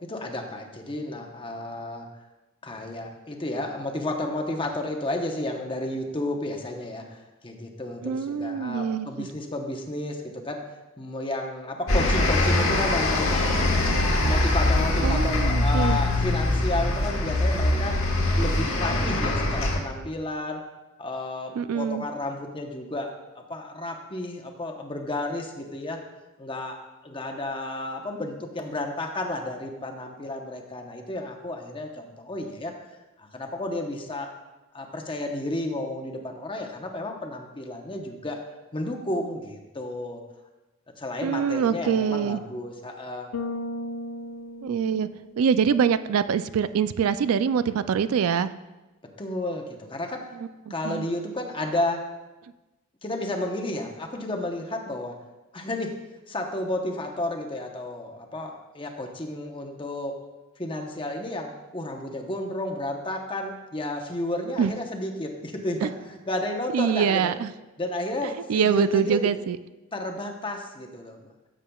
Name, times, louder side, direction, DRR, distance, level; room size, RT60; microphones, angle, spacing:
voice 1, 0.0-2.1 2.6-10.7 11.0-18.0 18.4-20.6 21.0-26.0 26.4-32.7 33.2-34.3 34.7-38.4 38.7-40.2 41.0-43.3 49.2-50.3 50.7-52.1 53.0-55.2 55.5-56.0 56.3-60.2 60.6-65.9 66.3-67.3 67.8-69.3 69.9-71.2, left 1 dB, 25° left, 3 dB, 0.8 m, -32 dB
voice 2, 8.0-9.3 15.0-16.0 21.6-22.0 41.2-42.4 44.6-45.1 45.4-48.5 50.8-51.1 64.6-64.7 65.8-65.9 66.7-67.5 68.5-69.6, right 7 dB, 70° right, 13 dB, 0.3 m, -24 dB
sound 1, 11.9-19.8, left 1 dB, 60° left, 1.3 m, -23 dB
Bass guitar, 43.3-45.7, left 2 dB, 90° left, 0.8 m, -35 dB
15.0 x 7.4 x 2.3 m, 1.1 s
head